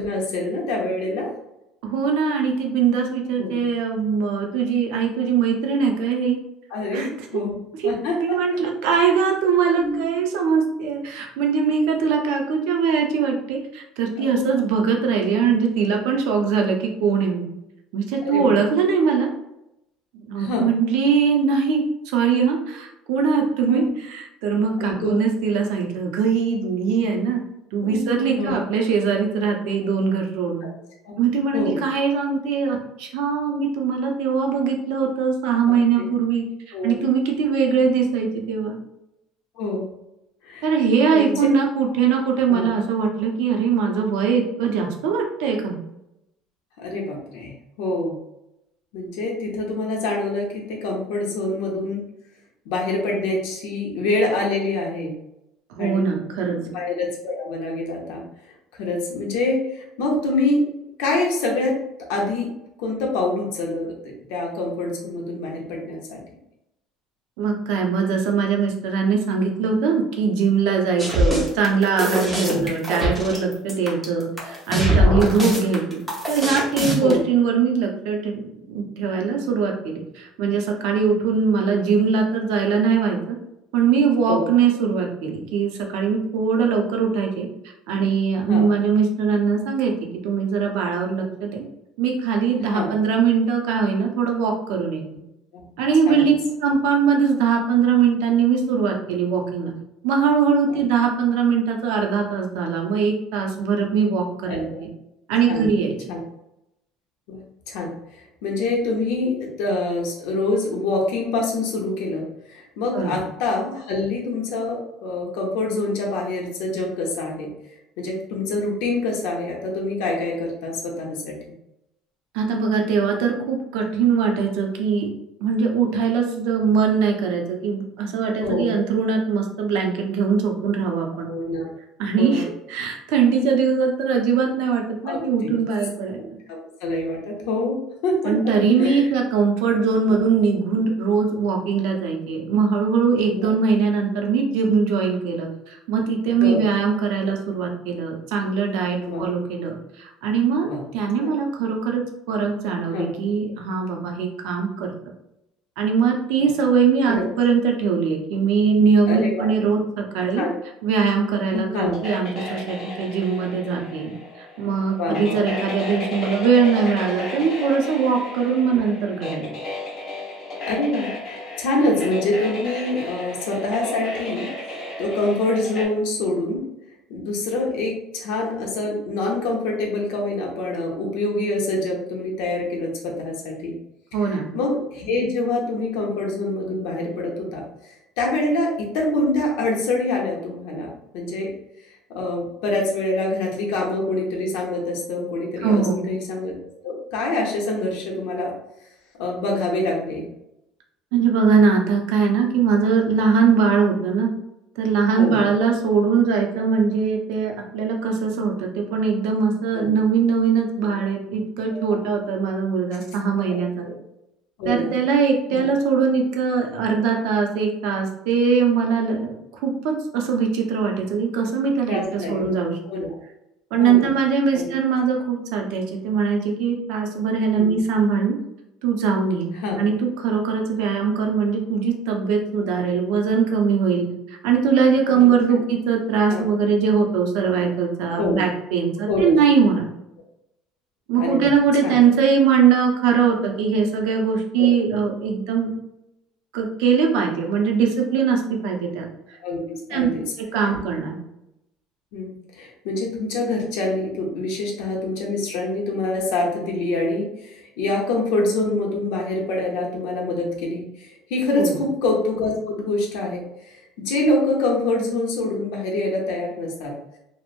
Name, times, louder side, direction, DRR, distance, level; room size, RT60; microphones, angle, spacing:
voice 1, 0.0-1.3 3.4-3.6 6.7-7.6 7.8-8.4 9.8-10.2 14.2-14.4 18.2-18.5 20.4-20.7 23.6-23.9 24.8-25.2 27.8-28.6 30.6-30.7 31.0-31.2 31.5-31.8 35.7-36.1 36.7-37.0 39.6-39.9 40.4-40.7 41.1-41.4 42.5-42.7 46.8-48.2 48.9-52.0 52.6-55.1 55.8-56.1 56.4-58.2 58.8-60.7 61.0-61.8 62.1-62.5 62.8-66.2 71.2-71.4 72.4-72.7 74.9-75.1 77.0-77.2 84.3-84.4 86.6-86.7 88.5-88.7 92.6-92.9 95.5-95.6 96.1-96.3 100.7-100.8 104.5-104.8 105.5-105.6 106.1-106.2 107.3-107.4 107.7-117.5 118.0-121.4 128.4-128.8 131.3-131.7 132.2-132.5 135.0-135.6 136.2-138.5 138.8-139.1 140.1-140.2 143.4-143.5 146.3-146.6 149.0-149.3 150.6-150.8 151.2-151.3 152.9-153.1 156.4-156.5 157.1-157.3 159.1-159.5 160.4-160.5 161.5-161.9 165.0-165.5 168.7-168.8 170.7-174.5 175.0-176.6 177.1-183.7 184.2-190.9 191.1-191.5 191.9-196.5 196.8-198.5 199.1-200.2 202.9-203.0 205.2-205.4 209.7-209.9 211.7-211.8 213.8-213.9 214.6-215.0 215.5-215.7 221.9-222.5 222.9-223.2 223.7-224.1 224.5-224.7 227.5-227.8 229.6-229.8 236.3-236.4 238.2-238.4 239.1-239.4 241.2-241.5 241.8-242.0 244.6-244.7 249.4-250.2 252.1-266.9, left 2 dB, 90° left, 0 dB, 0.7 m, -25 dB
voice 2, 1.8-6.4 6.9-7.1 7.8-7.9 8.2-17.5 17.9-19.3 20.1-21.8 22.1-23.8 24.4-27.4 27.7-30.6 31.2-36.4 36.8-38.8 40.6-45.8 55.7-56.6 67.4-78.4 78.7-83.4 83.7-87.5 87.9-91.7 92.0-95.0 95.8-96.3 96.6-99.7 100.0-104.9 105.3-106.0 112.9-113.2 122.3-125.1 125.4-131.3 132.0-132.4 132.7-136.2 138.2-150.7 150.9-154.9 155.8-160.4 160.8-164.1 164.4-169.5 184.1-184.5 195.6-196.0 201.1-204.3 204.8-213.9 214.7-222.7 223.7-228.4 228.8-229.5 229.8-239.8 241.1-245.7 246.5-249.1 249.9-250.1 250.4-251.2 261.6-261.8, right 6 dB, 85° right, 2 dB, 0.5 m, -21 dB
sound 1, 71.0-77.1, equal, 5° right, 0.7 m, -22 dB
sound 2, 161.9-175.8, left 1 dB, 35° left, 0.8 m, -33 dB
2.9 x 2.0 x 2.4 m, 0.86 s
cardioid pair, 155°, 0 cm